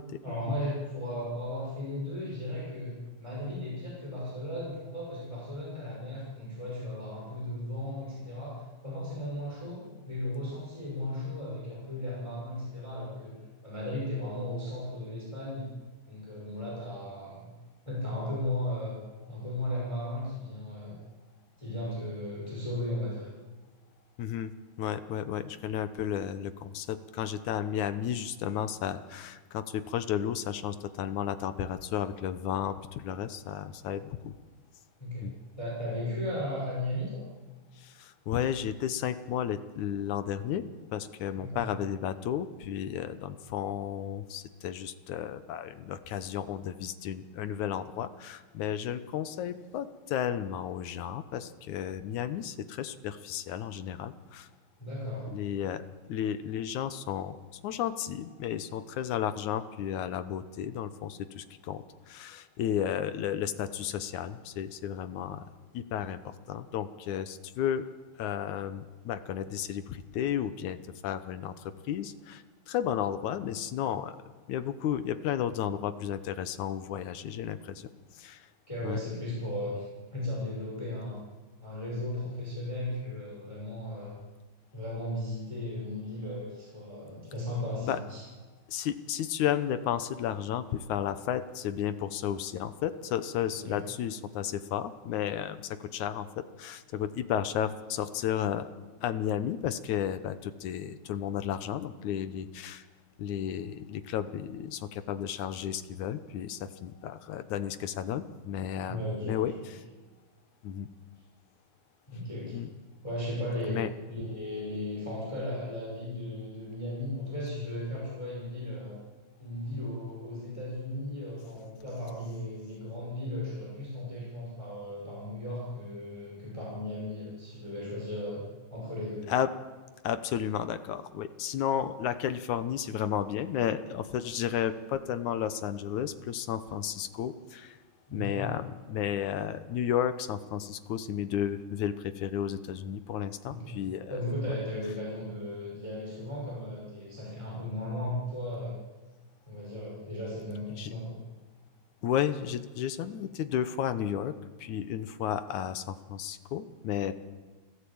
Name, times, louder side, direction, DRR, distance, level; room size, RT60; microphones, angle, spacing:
voice 1, 0.2-13.3 13.6-15.7 16.1-17.5 17.8-19.0 19.3-21.0 21.6-23.3 35.0-35.3 35.6-37.2 41.4-41.7 54.8-55.3 78.7-81.2 81.6-84.2 84.7-88.2 93.7-93.8 108.9-109.5 112.1-112.7 113.0-113.8 114.1-119.0 119.4-128.4 128.7-129.3 138.1-138.5 143.5-143.8 144.1-148.8 149.5-151.2, left 1 dB, 10° left, -4 dB, 5.7 m, -36 dB
voice 2, 24.2-24.5 24.8-34.3 35.2-35.4 37.8-40.6 40.9-54.5 55.3-55.8 56.1-67.9 68.2-70.8 71.0-74.2 74.5-78.5 78.8-79.0 87.8-88.0 88.7-98.7 99.0-102.9 103.2-109.5 110.6-110.9 112.5-112.7 113.7-113.9 129.3-129.5 130.0-137.8 138.1-144.2 150.8-150.9 152.0-154.3 154.6-157.1, left 10 dB, 80° left, 12 dB, 2.4 m, -33 dB
29.0 x 16.5 x 8.7 m, 1.3 s
omnidirectional pair, 3.4 m